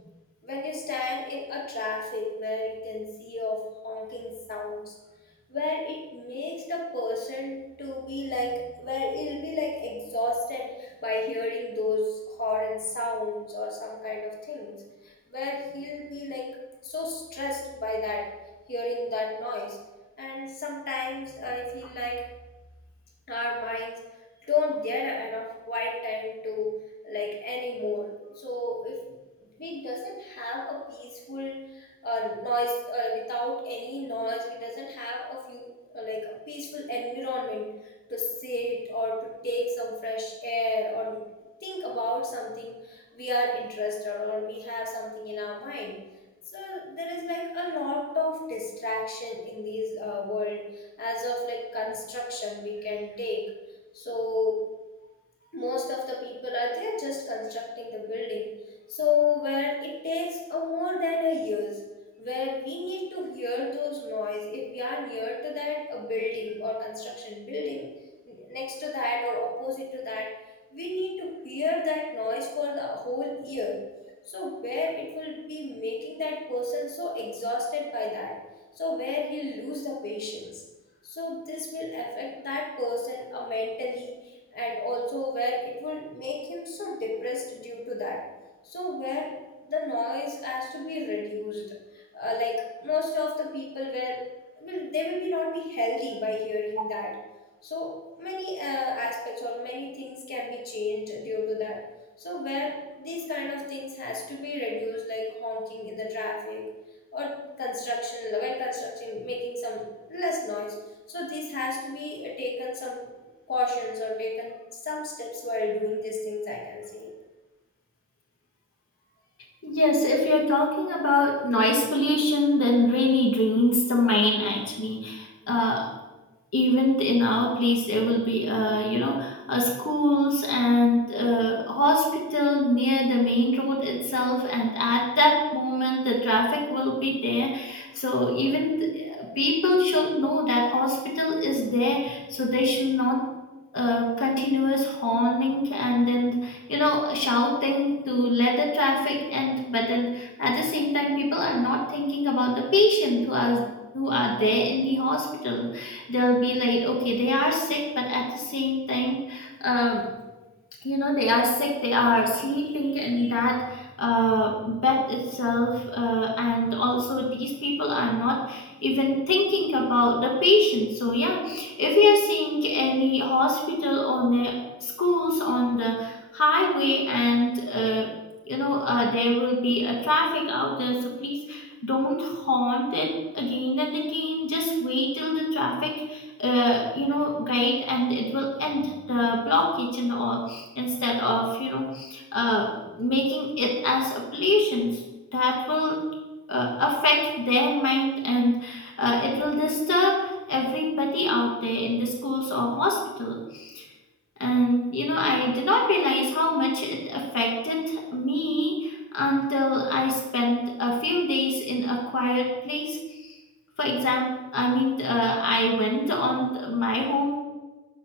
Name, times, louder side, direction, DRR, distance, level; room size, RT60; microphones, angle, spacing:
voice 1, 0.4-4.9 5.5-14.7 15.0-16.5 16.8-18.3 18.7-19.8 20.2-22.2 23.3-24.0 24.4-26.7 27.0-29.0 29.6-35.7 35.9-37.6 38.1-41.2 41.6-46.0 46.5-53.5 53.9-54.6 55.5-58.5 58.9-61.8 62.2-67.9 68.3-70.3 70.7-73.8 74.3-78.3 78.8-80.6 81.0-88.2 88.6-89.4 89.7-94.2 94.6-97.1 97.6-101.8 102.2-106.7 107.1-110.8 111.1-113.1 113.5-114.6 114.8-117.1, left 2 dB, 50° left, -2 dB, 1.5 m, -31 dB
voice 2, 119.6-125.9 126.5-143.2 143.7-153.7 153.9-160.0 160.8-174.5 174.8-178.1 178.5-195.0 195.3-196.0 196.5-203.8 204.4-213.0 213.2-213.3 213.8-217.4, left 1 dB, 85° left, -1 dB, 1.2 m, -24 dB
6.0 x 4.5 x 5.6 m, 1.1 s
head